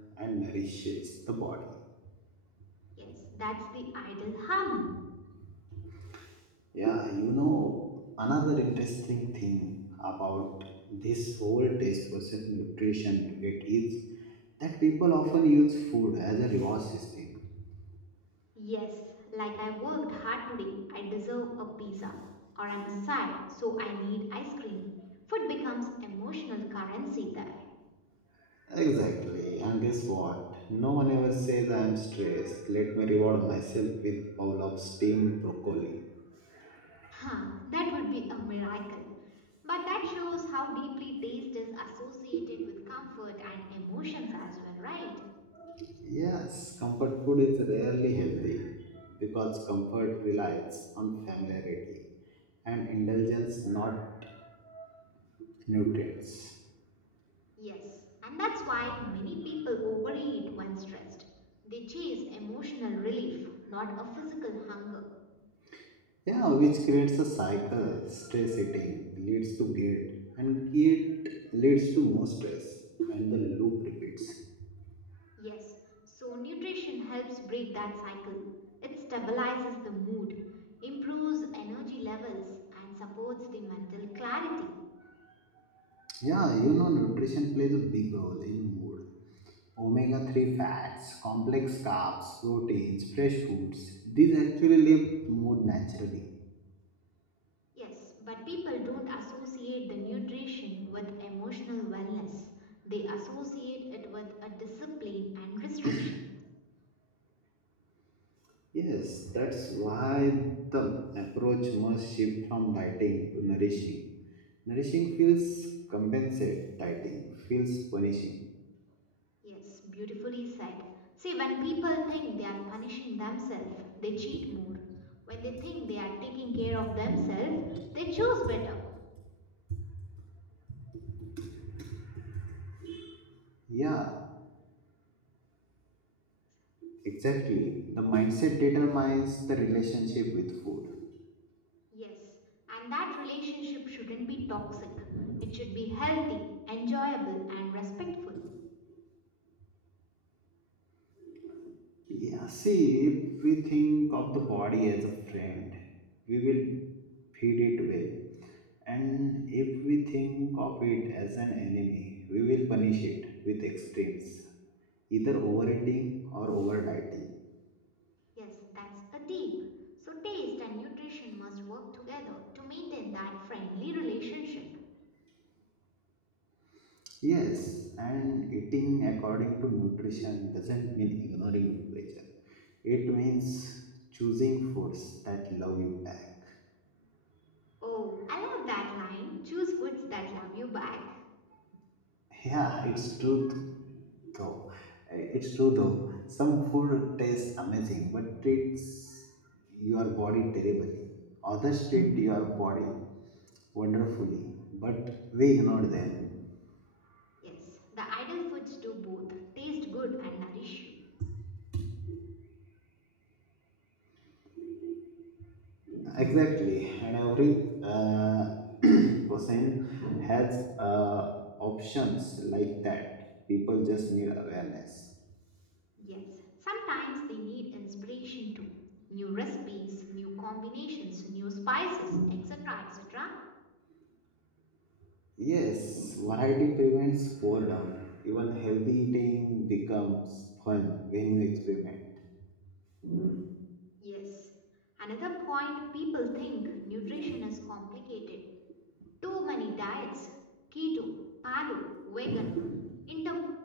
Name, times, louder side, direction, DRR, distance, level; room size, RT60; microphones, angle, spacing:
voice 1, 0.2-1.7 5.7-6.4 6.7-10.5 10.9-17.4 28.7-36.0 36.3-37.1 42.3-42.7 43.0-43.2 44.3-44.4 45.0-45.1 45.5-52.0 52.7-55.0 55.7-56.5 59.4-59.8 65.7-65.9 66.3-70.0 70.4-74.4 84.1-84.4 86.0-89.0 89.3-96.2 105.8-106.1 108.7-114.0 114.7-118.3 126.5-126.7 127.0-127.3 129.7-129.8 131.2-133.2 133.7-134.2 136.8-141.1 145.1-145.5 148.6-148.7 151.2-151.8 152.1-155.9 156.3-156.8 157.3-158.1 158.4-158.6 158.9-164.4 165.1-167.3 176.7-183.8 184.1-186.6 192.3-199.2 199.7-201.0 201.4-203.0 203.7-206.4 207.2-207.3 211.2-211.3 211.7-212.3 214.6-215.0 215.9-223.1 223.5-225.1 232.1-232.5 235.4-242.0 243.0-243.5 247.1-247.4 248.2-248.3 252.2-252.9, right 2 dB, 55° right, 3 dB, 2.1 m, -30 dB
voice 2, 3.0-4.9 18.5-19.0 19.3-22.1 22.6-24.8 25.3-27.6 37.1-39.0 39.6-45.1 57.6-57.8 58.2-61.1 61.6-65.0 75.4-75.6 76.1-78.4 78.8-80.3 80.8-82.4 82.7-84.7 97.7-102.5 102.8-106.1 119.4-120.8 121.2-124.7 125.3-127.5 127.9-128.8 141.9-142.1 142.7-145.0 145.5-148.4 168.4-169.5 170.0-174.6 187.8-191.2 207.4-207.6 207.9-210.9 226.0-226.2 226.6-228.6 229.1-232.4 232.6-233.3 244.0-244.2 245.0-248.4 249.2-250.3 250.7-251.1 251.4-252.6 253.1-253.4, left 1 dB, 50° left, 0 dB, 6.3 m, -36 dB
29.5 x 11.0 x 9.4 m, 1.1 s
omnidirectional pair, 1.2 m